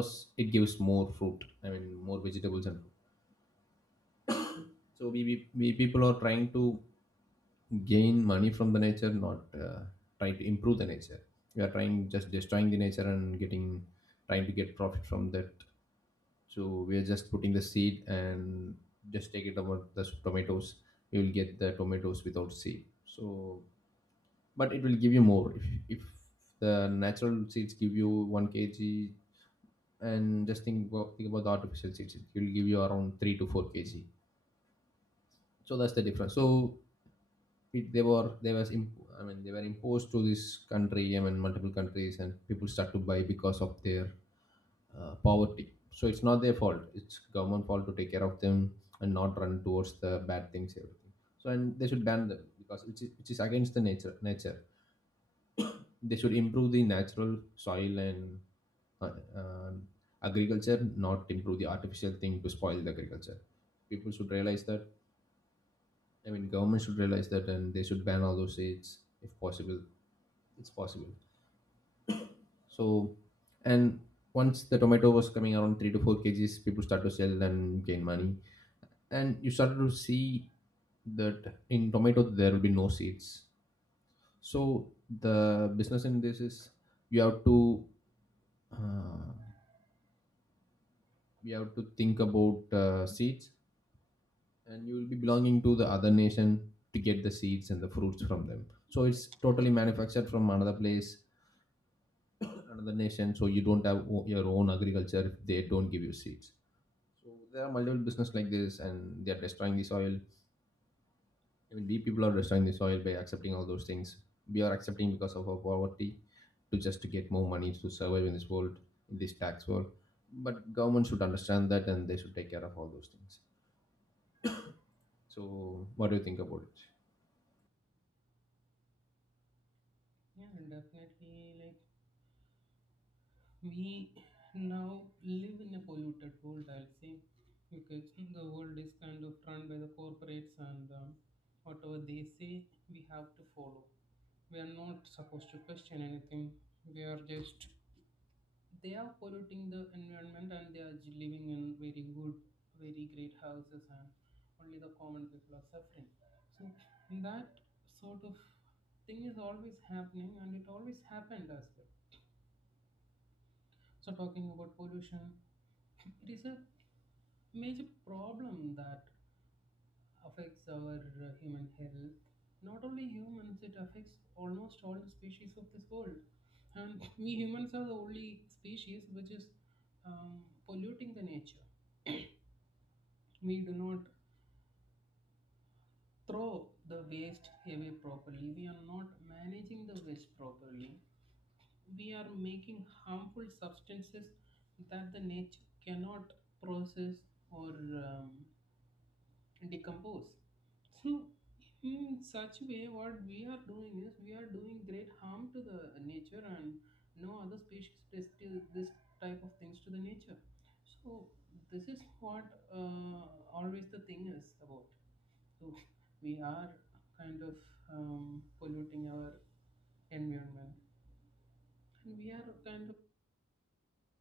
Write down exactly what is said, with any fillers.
it gives more fruit, I mean more vegetables and fruit. So we, we, we people are trying to gain money from the nature, not uh, trying to improve the nature. We are trying just destroying the nature and getting trying to get profit from that. So we are just putting the seed and just take it about the tomatoes. You will get the tomatoes without seed. So but it will give you more if, if the natural seeds give you one kg, and just think about, think about the artificial seeds, it will give you around three to four kg. So that's the difference. So it, they were they was imp- I mean they were imposed to this country, I mean multiple countries, and people start to buy because of their uh, poverty. So it's not their fault, it's government fault to take care of them and not run towards the bad things, everything. So and they should ban them because which is, which is against the nature nature. They should improve the natural soil and uh, uh, agriculture, not improve the artificial thing to spoil the agriculture. People should realize that. I mean, government should realize that, and they should ban all those seeds if possible. It's possible. So, and once the tomato was coming around three to four kgs, people start to sell and gain money, and you start to see that in tomato there will be no seeds. So the business in this is you have to uh, we have to think about uh, seeds, and you will be belonging to the other nation to get the seeds and the fruits from them. So it's totally manufactured from another place, another nation. So you don't have o- your own agriculture if they don't give you seeds. So there are multiple business like this, and they are destroying the soil. I mean, we people are destroying the soil by accepting all those things. We are accepting because of our poverty to just to get more money to survive in this world, in this tax world. But government should understand that, and they should take care of all those things. So, what do you think about it? Yeah, definitely. Like we now live in a polluted world, I'll say, because the world is kind of run by the corporates, and um, whatever they say, we have to follow. We are not supposed to question anything. We are just they are polluting the environment, and they are j- living in very good, very great houses, and only the common people are suffering. So that sort of thing is always happening, and it always happened as well. So talking about pollution, it is a major problem that affects our uh, human health. Not only humans, it affects almost all the species of this world. And we humans are the only species which is um, polluting the nature. We do not throw the waste away properly. We are not managing the waste properly. We are making harmful substances that the nature cannot process or um, decompose. So, in such way, what we are doing is we are doing great harm to the nature, and no other species does do this type of things to the nature. So, this is what uh, always the thing is about. So, we are kind of um, polluting our environment, and we are kind of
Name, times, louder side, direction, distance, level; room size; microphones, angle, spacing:
voice 1, 0.0-1.3 1.6-2.8 4.3-4.7 5.0-6.8 7.7-9.9 10.2-11.2 11.5-13.8 14.3-15.4 16.6-18.7 19.0-20.7 21.1-22.8 23.1-23.6 24.6-26.1 26.6-29.1 30.0-34.0 35.7-36.7 37.7-44.1 44.9-45.6 45.9-48.7 49.0-50.9 51.4-54.5 55.6-58.4 59.0-59.8 60.2-63.4 63.9-64.8 66.2-69.0 69.4-69.8 70.8-71.1 72.1-72.3 72.8-73.1 73.6-74.0 74.3-78.6 79.1-80.4 81.1-83.4 84.4-84.8 85.1-86.7 87.1-87.8 88.7-89.4 91.4-93.3 94.7-96.6 96.9-98.6 98.9-101.2 102.4-106.4 107.2-110.2 111.7-114.1 114.5-116.4 116.7-118.7 119.1-119.9 120.3-123.0 124.4-124.7 125.4-126.9, left 1 dB, 15° left, 0.7 m, -32 dB
voice 2, 130.4-131.7 133.6-137.2 137.7-141.1 141.6-142.6 142.9-143.3 143.6-143.9 144.5-146.5 146.8-147.7 148.7-152.4 152.7-154.1 154.6-157.6 158.0-158.5 159.1-161.9 162.1-162.2 164.0-165.3 166.0-166.7 167.5-169.0 170.2-172.1 172.6-176.2 176.7-179.5 180.0-181.6 182.1-182.3 183.4-184.0 186.3-191.0 191.9-194.3 194.8-195.5 195.8-196.3 196.6-197.2 197.5-198.5 199.6-200.3 200.9-201.3 201.6-206.8 207.2-210.4 210.9-214.8 215.6-215.8 216.2-216.8 217.2-219.4 220.1-220.9 222.0-222.9, right 1 dB, 25° right, 1.2 m, -47 dB
13.5 x 6.8 x 3.5 m
head